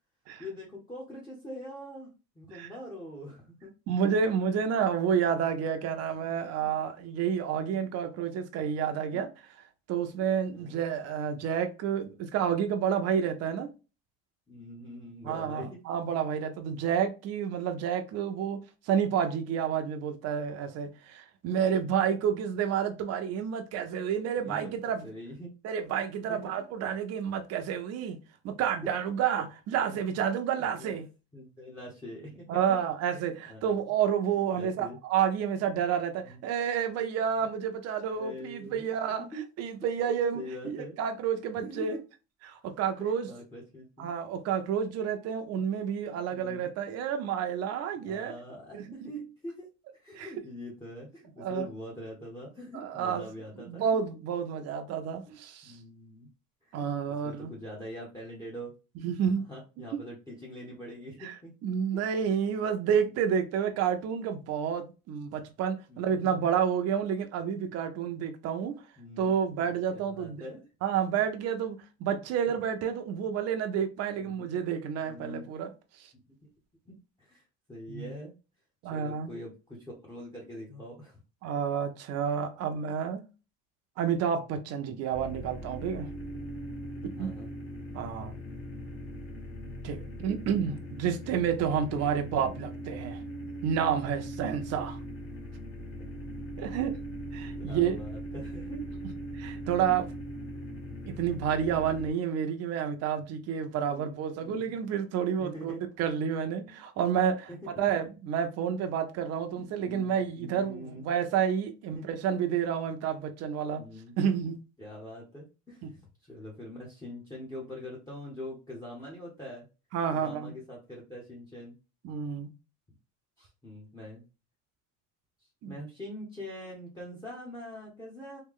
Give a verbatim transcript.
ये देखो कॉकरोचेस है यहाँ, इनको मारो। मुझे मुझे ना वो याद आ गया, क्या नाम है, आ, यही ऑगी एंड कॉकरोचेस का ही याद आ गया। तो उसमें जै, आ, जैक, इसका ऑगी का बड़ा भाई रहता है ना। हम्म, हाँ बड़ा हाँ भाई। हाँ, बड़ा भाई रहता है। तो जैक की मतलब जैक वो सनी पाजी की आवाज में बोलता है ऐसे, मेरे भाई को किसने मारा, तुम्हारी हिम्मत कैसे हुई मेरे भाई की हिम्मत तरफ, कैसे रही। मेरे भाई की तरफ हाथ उठाने की हिम्मत कैसे हुई, मैं काट डालूंगा, लाशें बिछा दूंगा लाशें। लाशे। हाँ ऐसे। हाँ, तो और वो हमेशा ऐसे। आगे हमेशा डरा रहता है, ए भैया मुझे बचा लो प्लीज ए, भैया, प्लीज भैया, ये, सही बात ये है। काकरोच के बच्चे। और काकरोच, कॉकरोच की। हाँ और काकरोच जो रहते हैं उनमें भी अलग अलग हम्म, रहता है, ये माइला ये। हाँ। ये तो है। आ, उसमें तो बहुत रहता था, आ, मजा भी आता था। बहुत बहुत मजा आता था। हम्म, इसमें तो और कुछ ज्यादा ही आप टैलेंटेड हो। हाँ, यहाँ पे तो टीचिंग लेनी पड़ेगी। नहीं, बस देखते देखते हुए कार्टून का बहुत बचपन, मतलब इतना बड़ा हो गया हूँ लेकिन अभी भी कार्टून देखता हूँ। तो हम्म, बैठ जाता क्या हूँ तो बात है। दे- हाँ बैठ गया तो, बच्चे अगर बैठे हैं तो वो भले ना देख पाए लेकिन मुझे देखना है पहले पूरा। सही है। हम्म। चलो हाँ, कोई अब कुछ और रोल करके दिखाओ। अच्छा अब मैं अमिताभ बच्चन जी की आवाज निकालता हूँ, ठीक है। हाँ हाँ। हाँ ठीक। रिश्ते में तो हम तुम्हारे बाप लगते हैं, नाम है शहंशाह। क्या ये बात है। थोड़ा इतनी भारी आवाज नहीं है मेरी कि मैं अमिताभ जी के बराबर बोल सकूं, लेकिन फिर थोड़ी बहुत कोशिश कर ली मैंने। और मैं, पता है, मैं फोन पे बात कर रहा हूँ तुमसे लेकिन मैं इधर हम्म, वैसा ही इम्प्रेशन भी दे रहा हूँ अमिताभ बच्चन वाला। हम्म, क्या बात है। चलो फिर मैं शिनचैन के ऊपर करता हूँ, जो कजामा नहीं होता है, हाँ हाँ हाँ। कजामा के साथ करता है शिनचैन। हम्म। हम्म, मैं मैं शिनचैन, कजामा, कजामा।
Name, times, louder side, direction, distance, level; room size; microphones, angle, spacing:
voice 1, 0.4-3.7 6.6-6.7 9.0-9.2 10.5-10.8 14.5-15.8 24.4-24.7 25.0-25.5 26.3-26.5 28.8-28.9 29.8-30.0 30.5-31.0 31.3-32.6 33.3-33.6 34.3-35.0 36.2-36.4 38.1-38.9 39.2-39.5 39.8-39.9 40.3-41.0 41.7-42.0 43.0-44.1 46.3-46.7 48.0-49.7 49.9-53.9 55.3-56.3 56.6-58.7 59.2-61.5 61.9-62.1 62.9-63.0 65.9-66.5 69.0-69.3 69.9-70.6 72.1-72.2 72.5-72.6 74.1-74.5 75.0-75.5 76.9-77.4 77.7-78.3 78.9-81.2 84.8-85.0 87.1-87.5 97.0-97.1 97.6-98.8 99.9-100.0 103.8-104.9 105.4-105.8 107.5-107.8 109.8-111.1 111.9-112.0 113.7-114.1 114.4-114.5 114.8-115.9 116.3-119.7 120.1-121.7 123.4-124.2 125.7-128.4, equal, 10° left, 0.8 m, -44 dB
voice 2, 3.9-9.3 9.9-13.7 15.2-18.6 18.9-25.1 25.6-28.2 28.4-31.0 32.5-39.3 39.6-42.0 42.5-43.3 44.0-48.3 48.7-49.1 50.2-50.3 51.4-51.7 52.7-53.2 53.7-55.8 56.7-57.5 59.0-59.5 59.8-59.9 61.2-61.3 61.6-68.7 69.2-70.5 70.8-75.7 76.0-76.1 77.9-78.1 78.8-79.3 81.4-83.2 84.0-86.1 87.2-87.3 87.9-88.3 89.8-93.2 93.6-95.0 96.6-96.9 97.3-98.0 99.3-100.0 101.1-107.5 107.8-113.8 114.2-114.6 115.8-115.9 119.9-120.5 122.0-122.5 125.6-125.8, right 8 dB, 45° right, 0.6 m, -30 dB
sound 1, 85.1-102.1, equal, 35° left, 1.0 m, -40 dB
3.2 x 2.2 x 3.6 m
cardioid pair, 145°, 36 cm